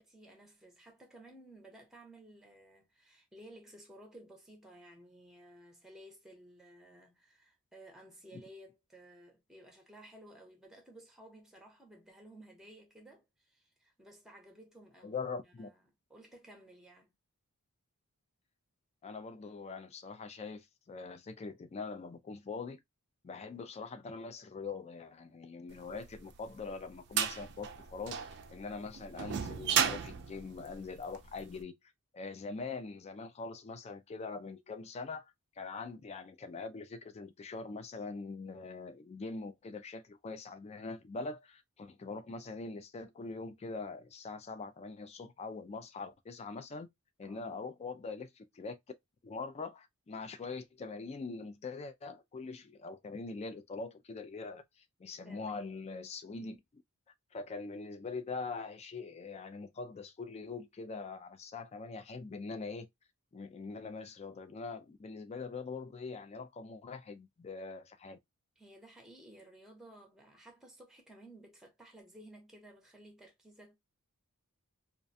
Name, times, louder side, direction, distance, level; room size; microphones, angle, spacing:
voice 1, 0.0-15.2 15.5-17.1 47.2-47.6 55.2-55.6 68.6-73.7, right 1 dB, ahead, 0.7 m, -56 dB
voice 2, 15.0-15.7 19.0-22.8 23.2-31.8 32.1-35.2 35.6-46.9 47.2-48.8 49.2-54.6 55.0-56.8 57.3-62.9 63.3-68.2, left 4 dB, 30° left, 0.3 m, -43 dB
sound 1, 26.1-31.4, right 7 dB, 50° right, 0.4 m, -34 dB
2.4 x 2.2 x 2.6 m
head